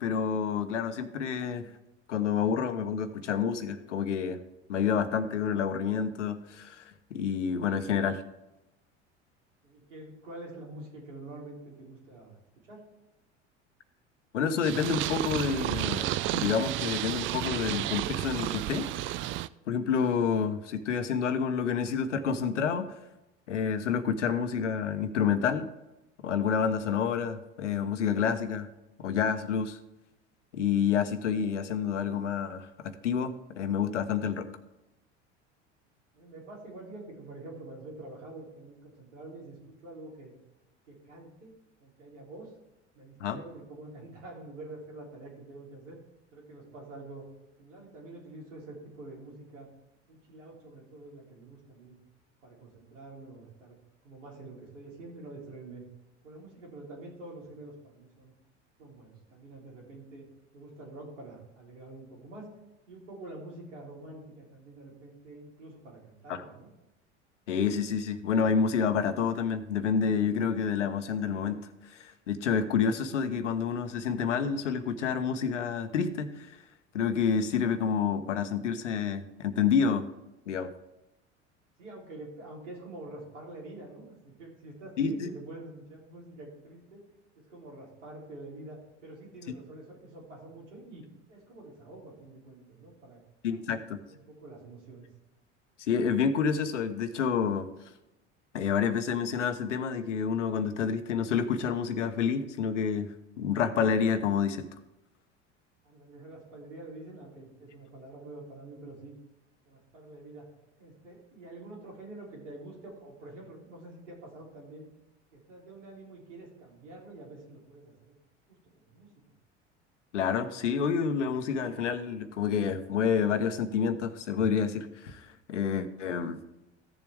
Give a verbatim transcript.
Pero claro, siempre cuando me aburro me pongo a escuchar música, como que me ayuda bastante con el aburrimiento y bueno, en general. ¿Y qué, cuál es la música que normalmente te gusta escuchar? Bueno, eso depende un poco de, digamos que depende un poco del contexto en el que esté. Por ejemplo, si estoy haciendo algo en lo que necesito estar concentrado, eh, suelo escuchar música instrumental, o alguna banda sonora, eh, o música clásica, o jazz, blues. Y ya si estoy haciendo algo más activo, eh, me gusta bastante el rock. Me pasa igual, fíjate que, por ejemplo, cuando estoy trabajando, que tengo que concentrarme, si escucho algo que, que cante o que haya voz, me distraigo, me pongo a cantar en lugar de hacer la tarea que tengo que hacer. Creo que nos pasa algo similar. Y también utilizo ese tipo de música, un chill out, sobre todo, es la que me gusta a mí, para concentrarme o estar como más en lo que estoy haciendo y no distraerme con la música, pero también todos los géneros para mí son, son buenos. También de repente me gusta el rock para alegrarme un poco más y un poco la música romántica también de repente, incluso para cantarla, ¿no? Sí, sí, sí, sí. Bueno, hay música para todo también. Depende, yo creo que de la emoción del momento. De hecho, es curioso eso de que cuando uno se siente mal suele escuchar música triste. Creo que sirve como para sentirse entendido, digamos. Sí, aunque, le- aunque es como raspar la herida, ¿no? Si, si estás Sí, triste y te sí, puedes escuchar música triste, es como rasparte la herida, pero sí tienes sí, razón, eso, eso pasa mucho y es como desahogo a fin de cuentas, ¿no? Para sí, exacto. sacar un poco las emociones. Sí, es bien curioso eso. De hecho, eh, varias veces he mencionado ese tema de que uno cuando está triste no suele escuchar música feliz, sino que raspa la herida, como dices tú. Ándale, raspallería le dicen, ok, es una palabra nueva para mí, pero sí, raspar la herida. Este, ¿y algún otro género que te guste? O, o, por ejemplo, no sé si te ha pasado también que estás de un ánimo y quieres cambiarlo y a veces lo puedes hacer justo con música. Claro, sí, hoy la música al final como que mueve varios sentimientos, se podría decir. Eh, eh,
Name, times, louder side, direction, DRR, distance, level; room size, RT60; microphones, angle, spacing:
voice 1, 0.0-1.8 2.1-4.4 4.7-8.2 14.3-19.2 19.7-22.9 23.5-25.7 26.2-28.7 29.0-29.8 30.5-34.5 43.2-43.4 66.3-66.4 67.5-71.6 71.9-76.6 76.9-80.1 80.5-80.7 85.0-85.3 89.5-89.6 93.4-94.0 95.9-97.7 98.5-104.7 120.1-126.4, left 6 dB, 85° left, 10 dB, 0.9 m, -29 dB
voice 2, 9.6-12.4 12.6-12.9 36.1-40.3 40.9-41.5 41.8-42.5 43.0-46.0 46.3-47.2 47.6-49.7 50.1-52.0 52.4-53.8 54.0-55.8 56.2-58.3 58.8-60.2 60.5-62.5 62.9-66.7 81.8-87.0 87.4-91.0 91.3-93.2 93.5-93.7 94.1-95.1 105.8-109.1 109.6-110.5 110.8-114.9 115.3-118.1 118.5-119.1, right 2 dB, 85° right, -3 dB, 3.5 m, -47 dB
Purr, 14.6-19.5, right 14 dB, 35° right, 0.4 m, -32 dB
15.0 x 7.2 x 3.5 m, 0.96 s
hypercardioid pair, 75°, 35 cm